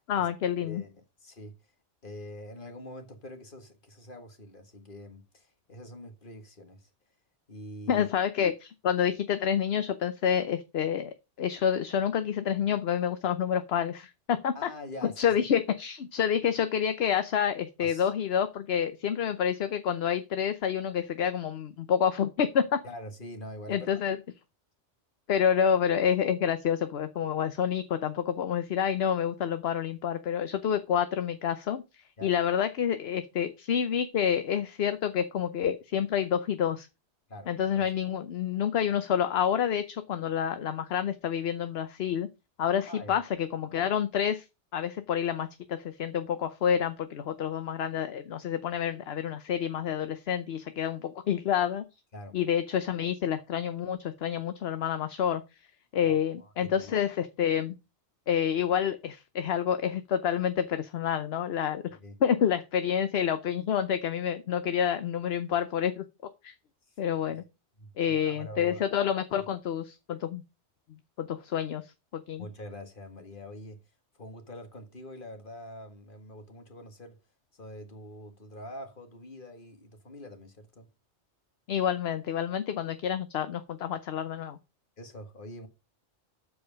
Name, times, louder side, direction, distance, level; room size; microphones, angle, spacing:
voice 1, 0.1-0.8 7.9-14.7 15.2-22.8 23.7-24.2 25.3-36.9 37.5-42.3 42.6-44.4 44.7-51.8 52.3-55.4 55.9-57.8 58.3-61.8 62.2-66.0 66.4-66.5 67.0-67.4 68.0-70.4 71.2-72.5 81.7-84.6, left 8 dB, 65° left, 0.9 m, -28 dB
voice 2, 1.2-1.6 2.0-6.9 7.5-8.1 14.5-15.4 17.8-18.1 22.8-24.0 32.2-32.4 37.3-37.9 42.9-43.2 52.1-52.4 56.0-56.9 62.0-62.1 66.9-67.0 67.3-67.4 67.8-68.9 69.3-69.5 72.4-73.8 74.1-77.2 77.5-80.9 85.0-85.7, equal, 45° left, 1.9 m, -45 dB
12.5 x 4.8 x 5.1 m
omnidirectional pair, 1.2 m